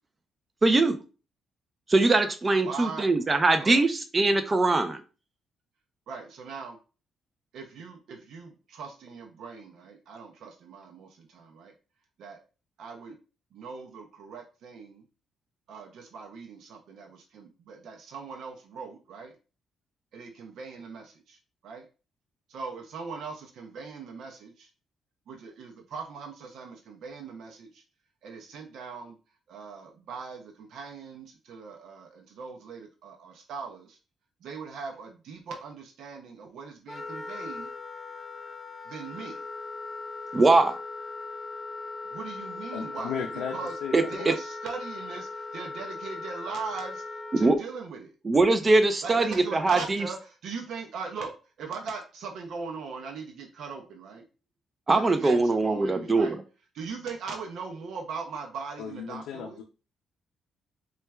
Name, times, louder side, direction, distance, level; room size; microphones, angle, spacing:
voice 1, 0.6-1.0 1.9-5.0 40.3-40.7 43.9-44.3 47.3-47.6 48.2-50.1 54.9-56.4, right 2 dB, 25° right, 0.5 m, -22 dB
voice 2, 2.6-3.8 6.1-6.8 7.5-11.7 12.2-12.4 12.8-13.2 13.5-15.0 15.7-19.3 20.1-21.4 21.6-21.9 22.5-24.7 25.3-27.7 28.2-29.2 29.5-34.0 34.4-37.7 38.9-39.4 42.1-43.2 43.5-43.7 44.1-47.0 47.4-48.1 49.0-51.3 51.6-54.2 54.9-56.3 56.7-59.6, right 5 dB, 75° right, 0.6 m, -40 dB
Wind instrument woodwind instrument, 36.9-47.5, left 3 dB, 25° left, 0.6 m, -39 dB
voice 3, 42.7-44.3 58.8-59.6, left 7 dB, 90° left, 0.5 m, -36 dB
4.1 x 2.3 x 2.3 m
cardioid pair, 90°, 0 cm